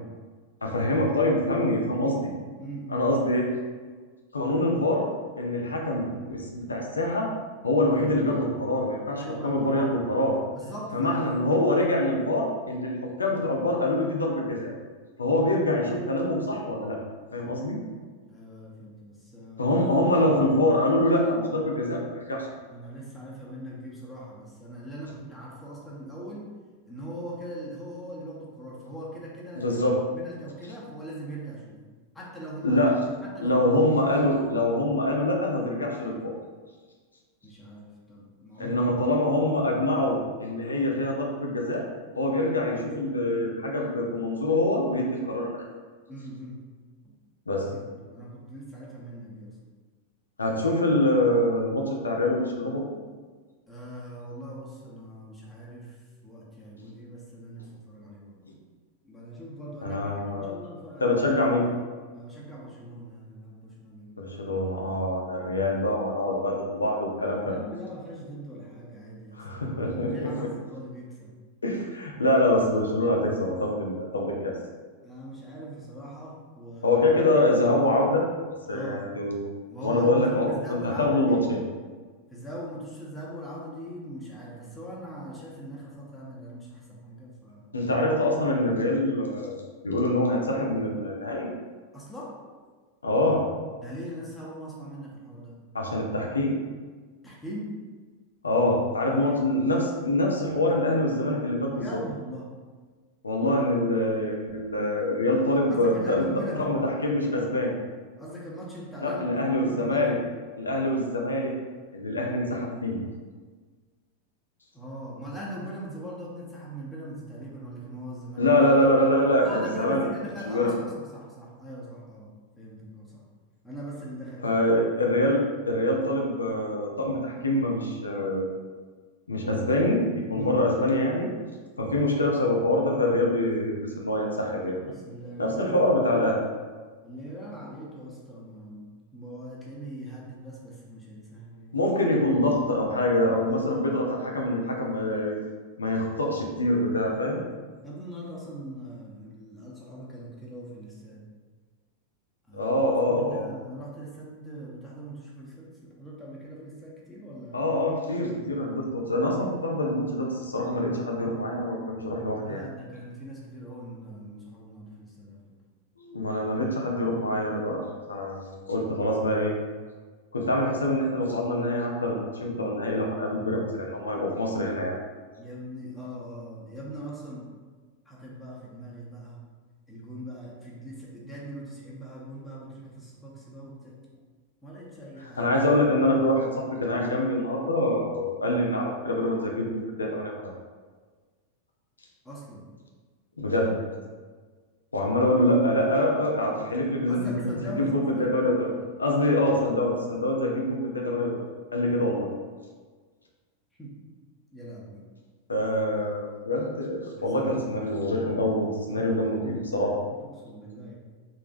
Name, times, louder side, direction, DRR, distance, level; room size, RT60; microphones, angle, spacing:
voice 1, 0.6-2.3 2.9-3.5 4.3-5.1 5.4-7.3 7.6-10.4 10.9-14.7 15.2-17.0 17.3-17.8 19.6-22.5 29.5-30.0 32.6-33.0 33.4-36.3 38.6-41.8 42.2-45.6 47.5-47.7 50.4-52.8 59.8-60.5 61.0-61.6 64.2-67.6 69.3-70.5 71.6-74.5 76.8-78.2 78.7-79.5 79.8-81.6 87.7-91.5 93.0-93.4 95.7-96.6 98.4-102.0 103.2-106.3 106.6-107.7 109.0-110.1 110.6-111.5 111.9-113.0 118.4-120.0 120.5-120.7 124.4-128.6 129.3-131.3 131.8-134.8 135.4-136.4 141.7-145.4 145.8-147.4 152.5-153.5 157.5-162.6 166.0-169.5 170.3-174.9 185.4-189.7 190.0-190.5 193.4-193.7 194.9-198.7 199.0-201.5 201.7-202.3 205.5-210.0, left 1 dB, 75° left, 0 dB, 0.6 m, -25 dB
voice 2, 2.6-3.1 9.2-9.7 10.5-11.2 18.3-19.8 22.7-26.5 26.8-29.8 30.1-31.8 32.1-32.8 33.2-33.7 37.4-38.9 46.1-46.6 47.7-49.6 53.7-56.0 56.2-58.5 59.0-61.4 62.1-64.2 67.4-71.3 75.0-77.0 78.7-79.1 79.7-81.5 82.3-87.8 91.9-92.4 93.8-95.6 97.2-97.8 99.0-99.4 101.7-102.5 105.7-106.7 108.2-110.1 114.7-118.6 119.4-123.3 123.6-124.6 130.3-130.6 134.7-135.9 137.0-141.8 143.5-143.9 147.1-147.4 147.8-151.3 152.5-152.8 153.1-157.7 162.4-165.6 175.4-177.5 178.1-179.5 179.9-184.0 184.6-185.5 192.2-192.7 197.1-198.4 203.8-203.9 204.5-205.1 207.2-207.8 208.9-209.6 210.1-210.9, right 1 dB, 10° left, -5 dB, 0.9 m, -40 dB
3.7 x 3.3 x 2.6 m, 1.4 s
figure-of-eight pair, 90°, 0 cm